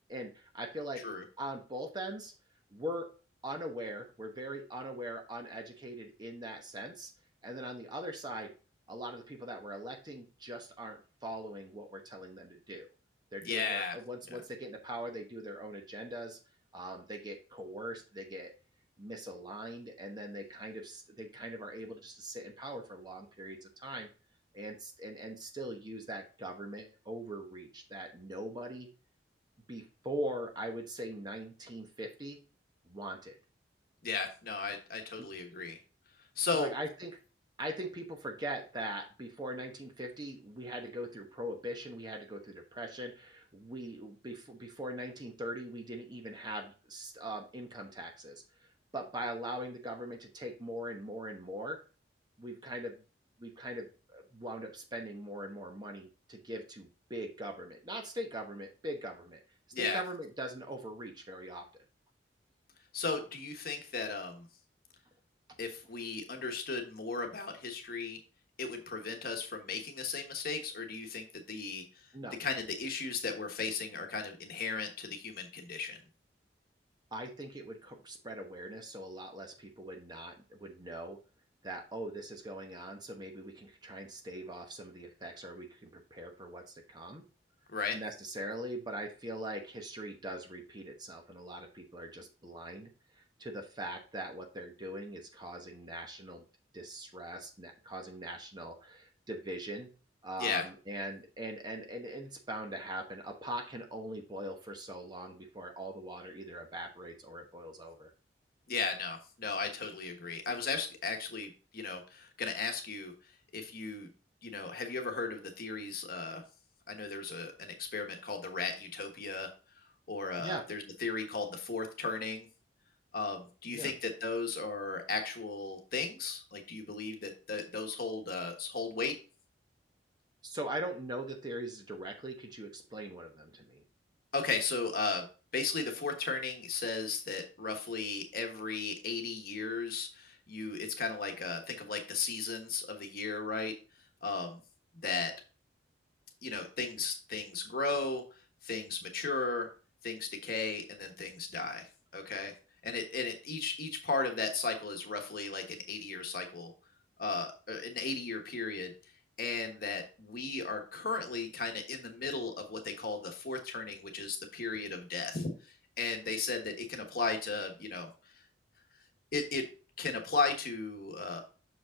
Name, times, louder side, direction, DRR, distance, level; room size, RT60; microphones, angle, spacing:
voice 1, 0.1-1.1 1.4-2.3 2.7-3.1 3.4-7.1 7.4-8.5 8.9-12.9 13.3-16.4 16.7-18.5 19.0-24.1 24.5-28.9 29.7-32.4 32.8-33.4 35.2-35.3 36.5-37.2 37.6-48.4 48.9-51.8 52.4-53.0 53.4-59.4 59.8-61.7 72.1-72.4 77.1-81.2 81.6-87.2 87.9-96.4 96.7-99.9 100.2-108.1 120.4-120.6 123.7-123.9 130.4-133.8, right 1 dB, 25° right, 4 dB, 1.0 m, -41 dB
voice 2, 13.4-14.0 34.0-35.8 36.4-36.7 59.7-60.0 62.9-64.5 65.6-68.2 68.6-71.8 72.4-76.0 87.7-88.0 100.4-100.6 108.7-113.1 113.5-114.1 114.4-116.4 116.9-119.5 120.1-122.5 123.1-129.2 134.3-135.3 135.5-143.7 144.2-144.6 145.0-145.3 146.4-148.2 148.6-149.7 150.0-151.9 152.1-152.5 152.8-156.7 157.2-158.9 159.4-168.1 169.3-169.7 170.0-171.4, left 4 dB, 55° left, 4 dB, 1.3 m, -36 dB
6.2 x 5.1 x 3.7 m, 0.35 s
head